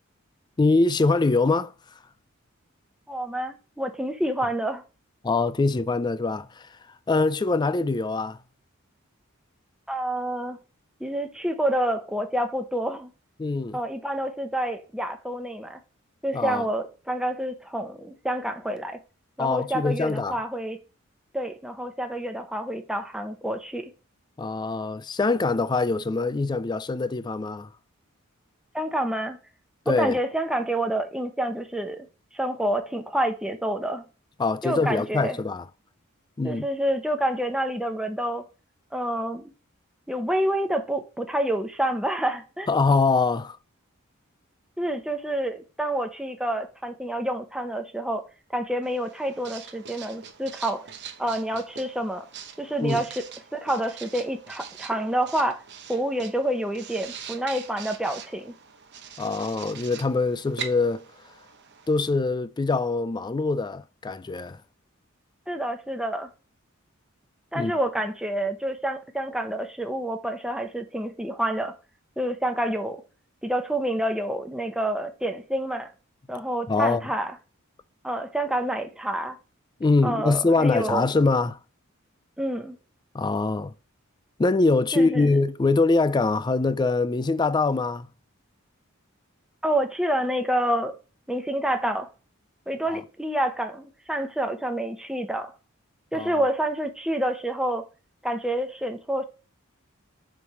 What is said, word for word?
你喜欢旅游吗？我吗？我挺喜欢的。哦，挺喜欢的是吧？嗯，去过哪里旅游啊？呃，其实去过的国家不多，嗯，呃，一般都是在亚洲内嘛。就像啊，我刚刚是从香港回来，然后哦，去过下个月的话香港。会，对，然后下个月的话会到韩国去。啊，香港的话有什么印象比较深的地方吗？香港吗？我感对，觉香港给我的印象就是生活挺快节奏的，哦，节就奏比较快是感觉吧？嗯，是是是，就感觉那里的人都，嗯、有微微的不不太友善吧。哦，是，就是当我去一个餐厅要用餐的时候，感觉没有太多的时间能思考，呃，你要吃什么。就是你要嗯，思思考的时间一长长的话，服务员就会有一点不耐烦的表情。哦，因为他们是不是都是比较忙碌的感觉？是的，是的。但是嗯，我感觉，就香香港的食物，我本身还是挺喜欢的。就是香港有比较出名的有那个点心嘛，然后蛋哦，挞，呃，香港奶茶，嗯，那丝呃，袜奶茶是还有吗？嗯，哦，那你有去是是是。维多利亚港和那个明星大道吗？哦，我去了那个明星大道，维多哦，利亚港，上次好像没去的。就是哦，我上次去的时候，感觉选错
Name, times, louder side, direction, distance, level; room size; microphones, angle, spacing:
voice 1, 0.6-1.7 5.2-8.4 13.4-13.8 16.3-16.6 19.4-20.4 24.4-27.7 29.9-30.2 34.4-35.7 36.4-36.7 42.7-43.6 52.8-53.0 59.2-61.3 61.9-64.6 67.5-67.8 76.7-77.1 79.8-81.6 83.1-83.7 84.4-88.1 92.9-93.0 96.1-96.4, left 3 dB, 20° left, 0.3 m, -24 dB
voice 2, 3.1-4.8 9.9-10.6 11.0-13.1 13.7-15.8 16.2-19.0 19.4-20.8 21.3-23.9 28.7-29.4 29.9-32.1 32.3-34.0 34.6-35.4 36.4-38.4 38.9-39.4 40.1-42.7 44.8-48.2 48.5-50.9 51.2-52.3 52.6-53.2 53.5-55.6 55.9-58.5 65.5-66.3 67.5-71.8 72.2-73.0 73.4-75.9 76.3-77.3 78.0-79.4 80.0-81.1 82.4-82.8 84.9-85.4 89.6-90.9 91.3-92.1 92.7-95.5 96.1-97.8 98.2-99.2, right 1 dB, 5° right, 0.8 m, -28 dB
Writing, 48.8-62.1, right 7 dB, 55° right, 0.9 m, -43 dB
6.9 x 3.3 x 4.8 m
head